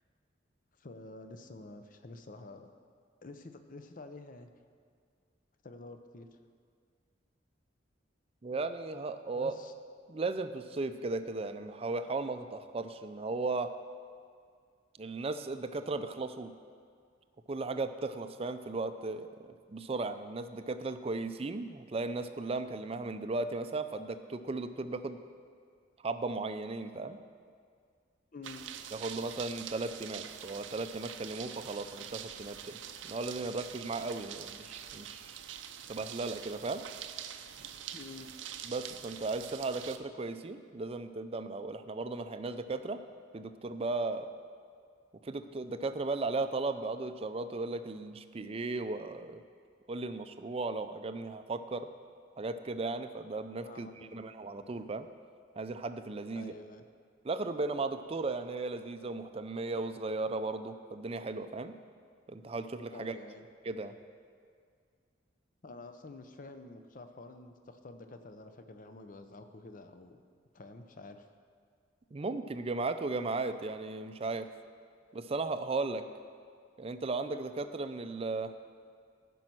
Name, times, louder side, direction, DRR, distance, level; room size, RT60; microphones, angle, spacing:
voice 1, 0.7-2.7 3.2-4.5 5.6-6.4 9.3-9.7 28.3-28.6 37.9-38.3 53.6-54.3 56.3-56.9 62.9-63.5 65.6-70.2 70.5-71.3, left 2 dB, 45° left, 8 dB, 0.7 m, -49 dB
voice 2, 8.4-9.6 10.1-13.7 15.0-16.5 17.5-19.3 19.7-25.2 26.0-27.2 28.9-32.8 33.0-35.4 35.9-36.8 38.6-43.0 43.3-44.3 45.2-49.4 49.9-51.9 52.4-55.1 55.6-56.4 57.2-61.7 62.3-63.2 63.6-63.9 72.1-74.5 75.1-76.0 76.8-78.5, right 3 dB, 30° right, 10 dB, 0.5 m, -36 dB
sound 1, 28.4-40.0, right 9 dB, 85° right, 0.5 m, -45 dB
15.0 x 5.4 x 6.1 m, 2.1 s
head